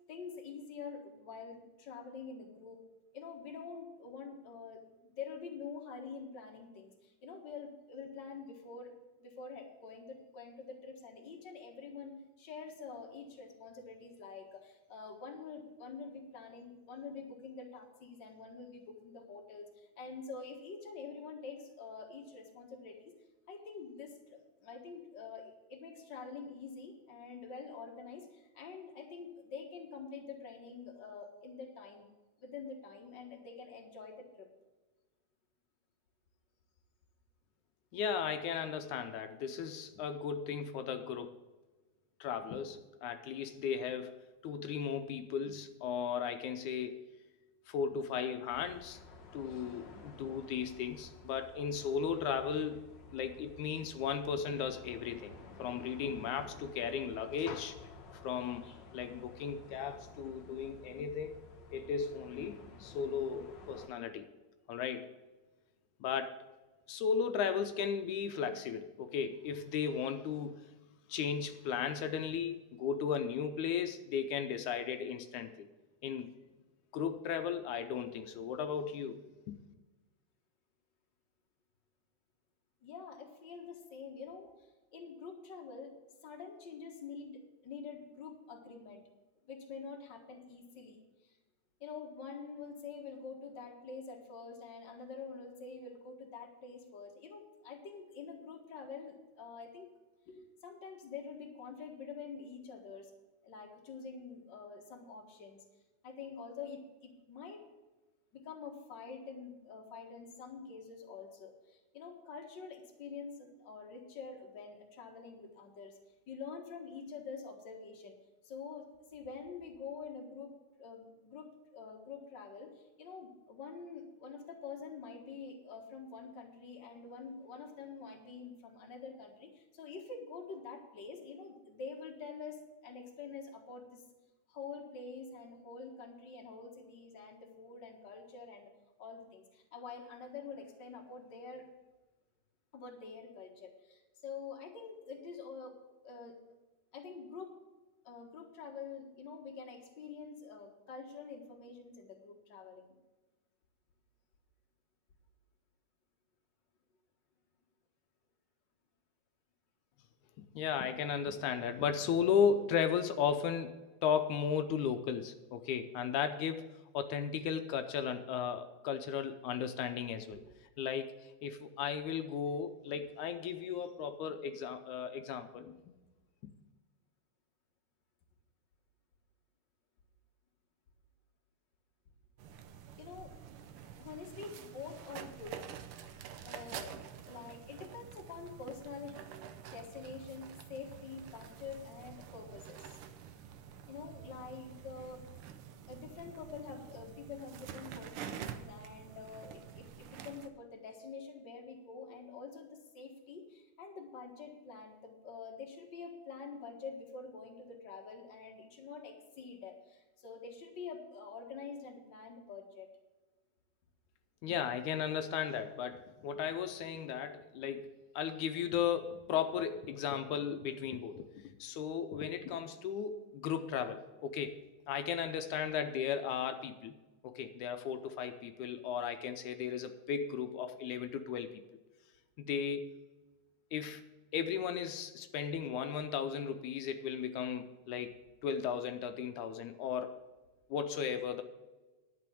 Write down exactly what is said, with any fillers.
things easier while traveling in a group. You know, we don't want uh, there will be no hurry in planning things. You know, we'll we'll plan before before he- going the going to the trips, and each and everyone shares uh, each responsibilities. Like uh, one will one will be planning, one will be booking the taxis, and one will be booking the hotels. And so if each and everyone takes uh, each responsibilities, I think this I think uh, it makes traveling easy and well organized. And I think they can complete the training uh, in the time within the time, and they can enjoy the trip. Yeah, I can understand that. This is a good thing for the group travelers. At least they have two, three more peoples, or I can say four to five hands to do these things. But in solo travel, like it means one person does everything from reading maps to carrying luggage, from like booking cabs to doing anything. It is only solo personality. All right, but solo travels can be flexible. Okay, if they want to change plans suddenly, go to a new place, they can decide it instantly. In group travel, I don't think so. What about you? Yeah, I feel the same. You know, in group travel, sudden changes need needed group agreement, which may not happen easily. You know, one will say we'll go to that place at first, and another one will say we'll go to that place first. You know, I think in a group travel, uh, I think sometimes there will be conflict between each others, like choosing uh, some options. I think also it, it might become a fight in uh, fight in some cases also. You know, cultural experience are richer when traveling with others. You learn from each other's observation. So see, when we go in a group uh, group uh, group travel, you know, one one of the person might be uh, from one country, and one one of them might be from another country. So if we go to that place, you know, they will tell us and explain us about this whole place and whole country and whole cities and the food and culture and all the things, and while another will explain about their about their culture. So I think it is uh, uh, I think group uh, group travel, you know, we can experience uh, cultural informations in the group traveling. Yeah, I can understand that. But solo travels often talk more to locals, okay, and that give authentical cultural uh, cultural understanding as well. Like if I will go, like I give you a proper exam uh, example. You know, honestly, both are good. Uh, like it depends upon personality, destination, safety, budget, and purposes. You know, like uh, a different couple have uh, people have different personalities, and uh, it, it, it depends upon the destination where we go, and also the safety and the budget plan. The uh, there should be a plan budget before going to the travel, and it should not exceed. So there should be a uh, organized and planned budget. Yeah, I can understand that. But what I was saying that, like, I'll give you the proper example between both. So when it comes to group travel, okay, I can understand that there are people, okay, there are four to five people, or I can say there is a big group of eleven to twelve people. They, if everyone is spending one one thousand rupees, it will become like twelve thousand, thirteen thousand, or whatsoever the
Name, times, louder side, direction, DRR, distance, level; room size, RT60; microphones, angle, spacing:
voice 1, 0.1-2.8 3.1-8.9 9.2-23.1 23.5-32.1 32.4-34.5 82.8-84.5 84.9-85.9 86.2-89.0 89.4-91.4 91.8-99.9 100.3-103.1 103.4-105.6 106.0-107.6 108.3-116.0 116.3-118.2 118.4-120.5 120.8-134.0 134.5-138.7 139.0-141.7 142.7-145.7 146.0-146.3 146.9-147.5 148.0-153.0 170.3-170.4 183.0-183.3 184.0-185.6 186.4-187.0 187.3-189.3 189.6-193.0 193.9-195.2 195.9-212.9, left 5 dB, 45° left, 2 dB, 1.9 m, -47 dB
voice 2, 37.9-41.4 42.2-44.2 44.4-47.0 47.7-49.0 49.3-52.8 53.1-55.3 55.6-57.8 58.2-61.3 61.7-64.3 64.7-65.1 66.0-66.4 66.9-70.7 71.1-75.7 76.0-76.4 76.9-79.6 160.4-163.7 164.0-166.7 166.9-170.4 170.8-175.8 176.4-176.5 214.4-224.6 224.9-227.0 227.2-231.6 232.4-232.9 233.7-234.0 234.3-240.2 240.7-241.4, left 7 dB, 85° left, 8 dB, 2.2 m, -35 dB
sound 1, 48.5-63.9, left 3 dB, 65° left, 1.1 m, -54 dB
sound 2, 182.4-200.5, right 8 dB, 85° right, 1.2 m, -48 dB
11.0 x 6.0 x 8.3 m, 1.2 s
omnidirectional pair, 3.4 m